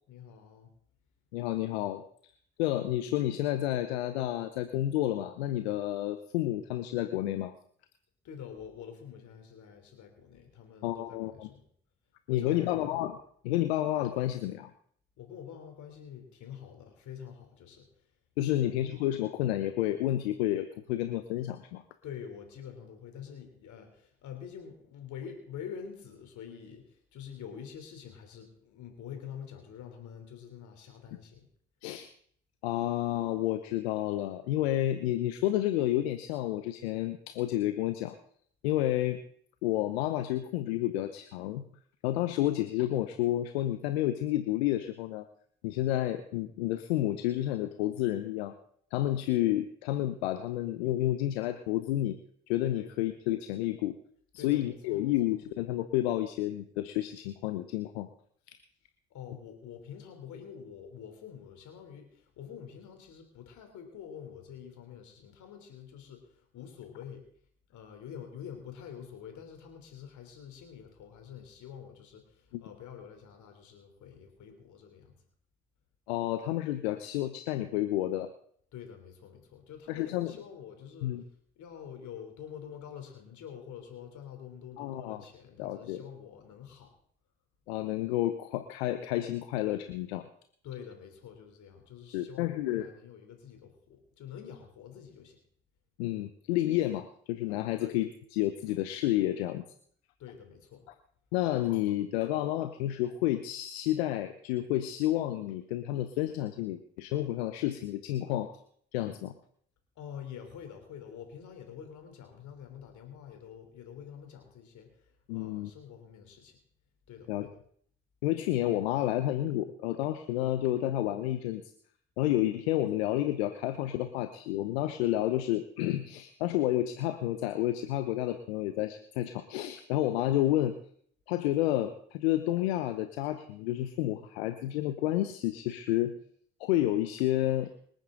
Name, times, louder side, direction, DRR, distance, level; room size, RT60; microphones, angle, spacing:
voice 1, 0.1-0.7 8.2-11.6 12.3-13.0 15.2-17.9 18.5-18.7 22.0-31.4 52.7-52.9 54.4-55.1 59.1-67.2 67.7-75.2 78.7-81.2 81.6-86.9 90.6-95.4 97.8-98.0 100.2-100.8 110.0-116.6 117.1-117.5, left 8 dB, 70° left, 5 dB, 3.4 m, -46 dB
voice 2, 1.3-2.0 2.6-7.5 10.8-11.5 12.3-13.2 13.4-14.7 18.4-21.8 31.8-32.1 32.6-38.2 38.6-39.2 39.6-41.6 42.0-45.2 45.6-48.5 48.9-52.1 52.5-53.9 54.3-58.1 72.5-72.6 76.1-78.3 79.9-80.3 81.0-81.2 84.8-85.2 85.6-86.0 87.7-90.3 92.1-92.9 96.0-99.6 101.3-108.5 108.9-109.3 115.3-115.7 117.3-117.5 118.2-121.6 122.2-130.8 131.3-136.1 136.6-137.7, left 14 dB, 85° left, 10 dB, 0.8 m, -30 dB
25.5 x 9.2 x 3.8 m, 0.62 s
hypercardioid pair, 40°, 31 cm